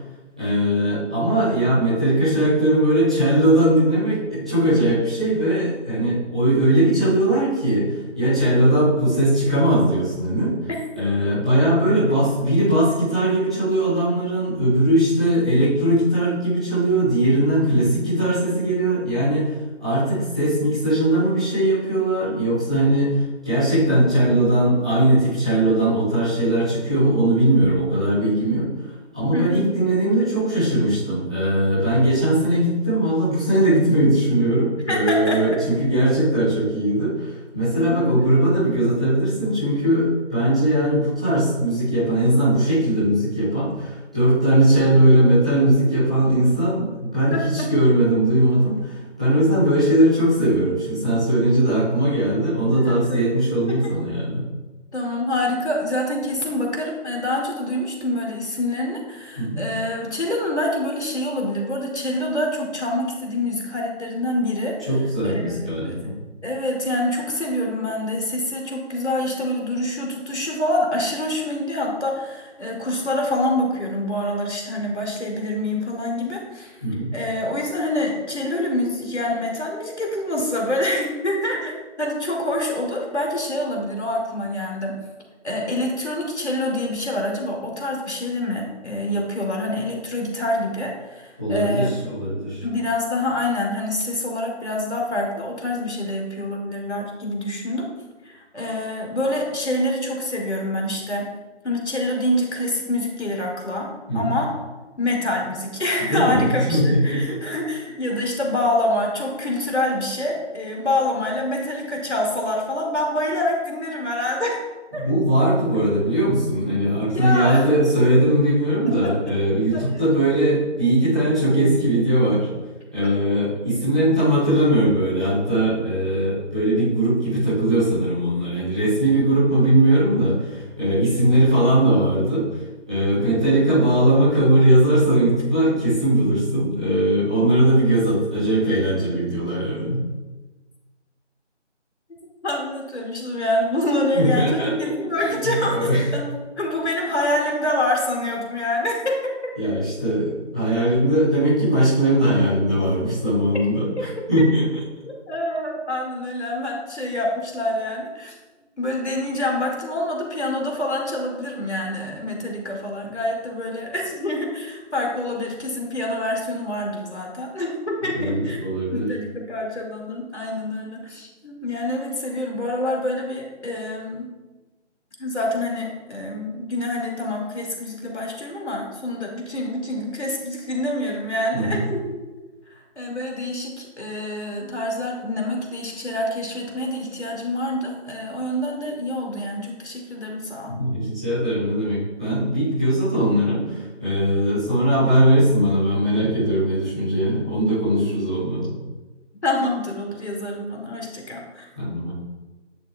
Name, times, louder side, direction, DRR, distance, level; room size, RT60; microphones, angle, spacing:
voice 1, 0.4-19.5 19.8-28.7 29.1-54.4 59.4-59.6 64.9-66.2 76.8-77.1 91.4-92.6 104.1-104.3 106.0-107.4 114.9-122.5 122.9-132.4 132.9-140.0 144.1-144.9 145.2-146.0 149.6-154.6 168.1-169.1 181.5-181.8 190.8-198.7 201.7-202.1, right 1 dB, 5° right, -15 dB, 1.0 m, -19 dB
voice 2, 29.3-29.8 34.9-35.6 37.7-38.1 45.9-46.0 47.3-47.7 52.7-53.4 53.7-53.9 54.9-64.8 65.2-66.0 66.4-76.8 77.1-81.7 82.0-85.0 85.4-92.1 92.6-97.9 98.2-101.3 101.6-104.5 105.0-114.6 114.9-115.0 117.1-117.7 119.7-120.0 123.0-123.3 133.2-133.4 142.4-149.5 155.3-158.4 158.8-168.6 168.9-174.3 175.2-182.0 182.7-190.7 197.9-198.1 199.4-201.7, left 1 dB, 65° left, -1 dB, 2.4 m, -26 dB
10.5 x 6.3 x 2.4 m, 1.2 s
figure-of-eight pair, 165°, 36 cm